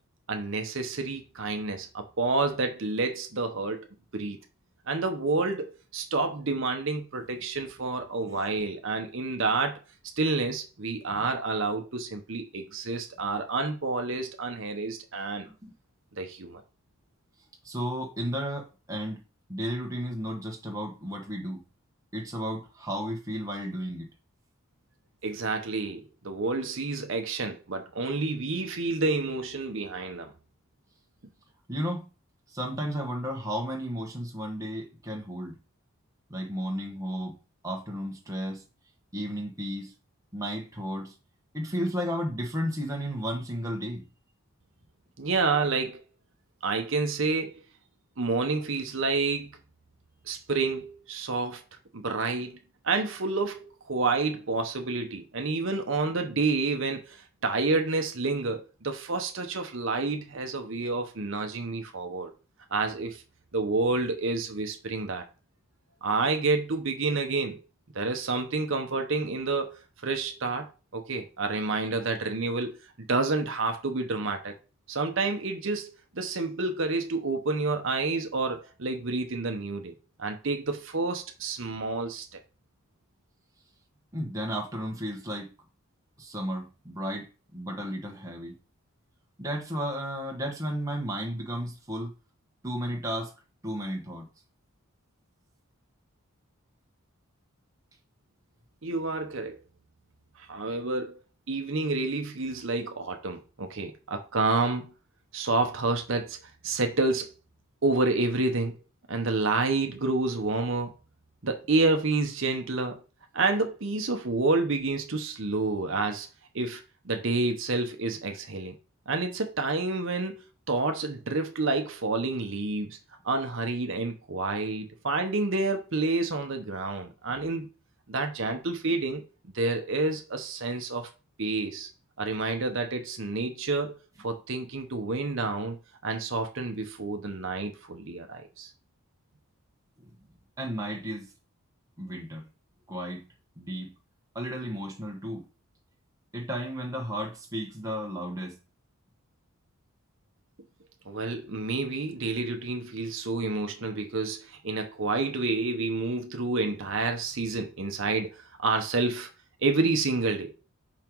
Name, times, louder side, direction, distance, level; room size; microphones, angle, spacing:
voice 1, 0.3-3.9 4.1-4.4 4.9-9.8 10.1-15.5 16.1-16.6 25.2-30.3 45.2-46.0 46.6-47.6 48.2-49.5 50.2-51.6 51.9-52.6 52.8-62.3 62.7-63.2 63.5-65.2 66.0-67.6 67.9-72.8 73.1-74.5 74.9-79.9 80.2-82.4 98.8-99.6 100.4-101.2 101.5-104.9 105.3-107.3 107.8-108.8 109.1-110.9 111.4-113.0 113.3-116.3 116.5-118.7 119.1-123.0 123.2-127.7 128.1-129.2 129.5-131.1 131.4-131.9 132.2-134.0 134.2-135.8 136.0-138.7 151.0-159.3 159.6-160.5, right 3 dB, 60° right, 0.9 m, -29 dB
voice 2, 17.6-19.2 19.5-21.6 22.1-24.1 31.7-32.1 32.5-35.5 36.3-37.4 37.6-38.6 39.1-39.9 40.3-41.1 41.5-44.0 84.1-85.5 86.2-88.6 89.4-92.1 92.6-93.3 93.6-94.3 140.0-140.1 140.6-141.3 142.0-142.5 142.9-143.2 143.6-143.9 144.3-145.4 146.3-148.6, equal, 15° right, 1.3 m, -33 dB
5.7 x 5.0 x 4.6 m
head